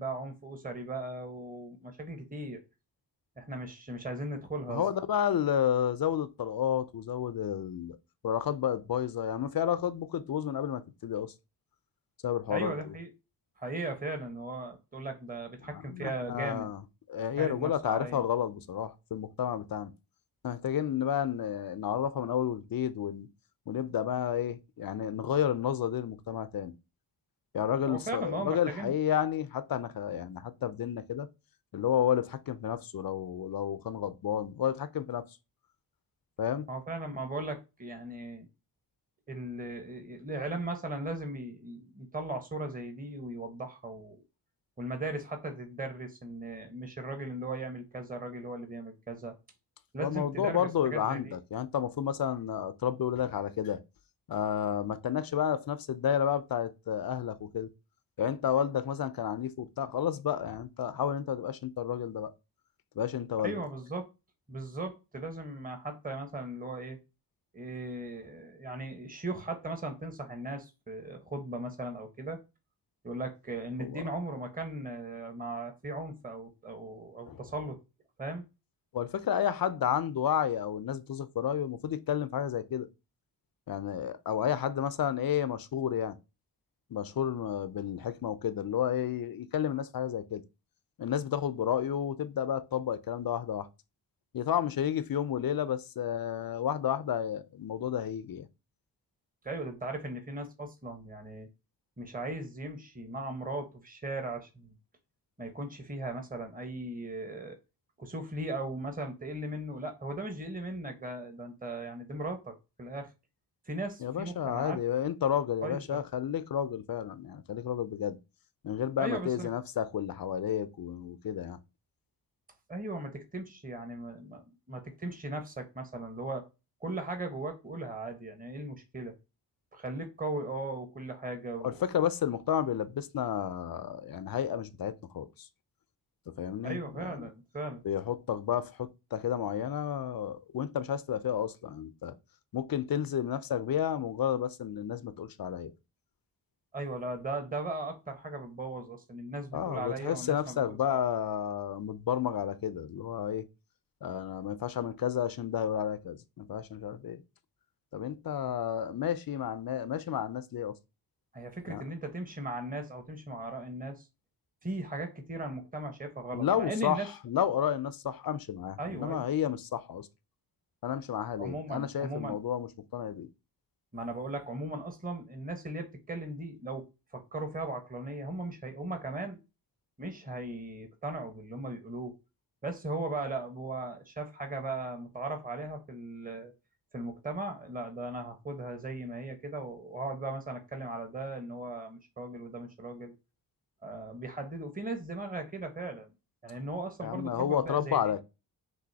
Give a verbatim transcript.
بقى عنف أسري بقى ومشاكل كتير، احنا مش مش عايزين ندخلها هو ده أصلا. بقى ال- زود الطلقات وزود ال- العلاقات بقت بايظه، يعني ما في علاقات ممكن تبوظ من قبل ما تبتدي اصلا بسبب أيوة الحوارات ده دي. حقيقي، حقيقة فعلا، هو بتقول لك ده يا بيتحكم عم فيها جامد، احنا هي عايز الرجوله نفسه تعرفها عليا. غلط بصراحه في المجتمع بتاعنا. احنا محتاجين بقى ن- نعرفها من اول وجديد ون... ونبدا بقى ايه يعني نغير النظره دي للمجتمع تاني. يعني الراجل هو الص- فعلا اه الراجل محتاجين. الحقيقي يعني حتى انا خ- يعني حتى في ديننا كده اللي هو هو اللي بيتحكم في نفسه، لو لو كان غضبان هو اللي بيتحكم في نفسه. فاهم. هو فعلا ما بقول لك يعني ال- الإعلام مثلا لازم ي- يطلع صورة زي دي ويوضحها و... والمدارس حتى تدرس إن مش الراجل اللي هو يعمل كذا، الراجل هو اللي بيعمل كذا، هو لازم الموضوع تدرس برضه حاجات يبقى زي دي. عندك، يعني انت المفروض مثلا تربي ولادك على كده. آه ما تتنكش بقى في نفس الدايره بقى بتاعت اهلك وكده. يعني انت والدك مثلا كان عنيف وبتاع، خلاص بقى يعني انت حاول انت ما تبقاش انت الراجل ده بقى، ما تبقاش انت أيوه والدك. بالظبط، بالظبط لازم حتى مثلا اللي هو إيه, إيه يعني الشيوخ حتى مثلا تنصح الناس في خطبة مثلا أو كده، يقول لك إن الدين هو عمره ما كان مع فيه عنف أو أو أو تسلط، فاهم؟ هو الفكره اي حد عنده وعي او الناس بتثق في رايه المفروض يتكلم في حاجه زي كده. يعني او اي حد مثلا ايه مشهور يعني مشهور بالحكمة وكده اللي هو ايه يكلم الناس في حاجة زي كده. الناس بتاخد برأيه وتبدأ بقى تطبق الكلام ده واحدة واحدة. هي طبعا مش هيجي في يوم وليلة بس آه، واحدة واحدة الموضوع ده هيجي يعني. ايوه، ده انت عارف ان في ناس اصلا يعني مش عايز يمشي مع مراته في الشارع عشان ما يكونش فيها مثلا اي آه، كسوف ليه او مثلا تقل منه. لا، هو ده مش يقل منك، ده ده انت يعني دي مراتك في الاخر. في ناس يا في باشا مجتمعات عادي انت راجل يا باشا، بايظه. خليك راجل فعلا يعني خليك راجل بجد، من غير بقى ما ايوه بس تأذي نفسك واللي حواليك و- وكده يعني. ايوه ما تكتمش يعني ما, ما, ما تكتمش نفسك مثلا، اللي هو كل حاجه جواك قولها عادي، يعني ايه المشكله؟ خليك قوي اه وكل حاجه هو و... الفكرة بس المجتمع بيلبسنا يعني هيئة مش بتاعتنا خالص. انت فاهمني ايوه يعني. فعلا فعلا. بيحطك بقى في حتة كده معينة وانت مش عايز تبقى فيها اصلا. انت ممكن تلزم نفسك بيها مجرد بس ان الناس ما تقولش عليا. ايوه لا، ده ده بقى اكتر حاجه بتبوظ اصلا، الناس بتقول اه عليا بتحس والناس ما نفسك بتقولش عليا. بقى متبرمج على كده اللي هو ايه، انا ما ينفعش اعمل كذا عشان ده هيقول عليا كذا، ما ينفعش مش عارف ايه. طب انت ماشي مع الناس ماشي مع الناس ليه اصلا هي فكره ان يعني؟ انت تمشي مع الناس او تمشي مع اراء الناس، في حاجات كتيره المجتمع شايفها غلط لو مع ان صح الناس. لو آراء الناس صح امشي معاها، ايوه انما ايوه. هي مش صح اصلا. انا امشي معاها ليه؟ انا عموما شايف عموما الموضوع مش مقتنع بيه. ما انا بقول لك عموما اصلا الناس اللي هي بتتكلم دي لو فكروا فيها بعقلانيه هم مش هي هم كمان مش هيقتنعوا باللي هم بيقولوه. بس هو بقى لا، هو شاف حاجة بقى متعارف عليها في ال- في المجتمع، لا ده انا هاخدها زي ما هي كده، واقعد بقى مثلا اتكلم على ده ان هو مش راجل وده مش راجل. آه، بيحددوا في ناس دماغها كده فعلا، يعني ان هو يا اصلا عم برضه اتربى هو في بيئة اتربى زي على دي.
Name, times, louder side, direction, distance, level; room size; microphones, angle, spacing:
voice 1, 0.0-2.6 3.4-4.8 12.5-13.1 13.6-16.7 17.4-18.2 27.9-28.9 36.7-38.5 39.3-44.2 44.8-49.3 49.9-51.3 63.4-64.1 64.5-67.0 67.5-72.4 73.0-77.8 78.2-78.4 99.4-101.5 102.0-104.7 105.4-107.6 108.0-112.5 112.8-113.1 113.7-114.8 115.6-116.0 119.0-119.5 122.7-126.4 126.8-129.1 129.7-131.8 136.6-137.8 146.7-151.0 161.3-164.1 164.6-167.1 168.8-169.2 171.4-172.3 173.9-176.9 177.1-179.4 180.0-182.1 182.6-186.5 186.9-193.1 193.8-196.1 196.4-198.1, right 2 dB, 20° right, 1.3 m, -38 dB
voice 2, 4.7-8.0 8.2-11.3 12.2-12.9 15.7-16.8 17.1-19.9 20.4-23.3 23.7-26.7 27.5-31.3 31.7-35.3 36.4-36.7 50.0-53.8 54.3-57.7 58.2-62.3 63.0-63.6 73.8-74.0 77.3-77.4 78.9-82.9 83.7-86.2 86.9-90.4 91.0-93.7 94.3-98.5 114.0-118.2 118.6-121.6 131.6-135.5 136.4-137.3 137.8-142.1 142.5-145.7 149.5-153.4 154.0-157.2 157.9-160.7 161.7-161.8 166.3-170.1 170.8-173.3 197.0-198.2, left 9 dB, 55° left, 0.6 m, -31 dB
6.1 x 2.8 x 2.8 m
cardioid pair, 50°, 44 cm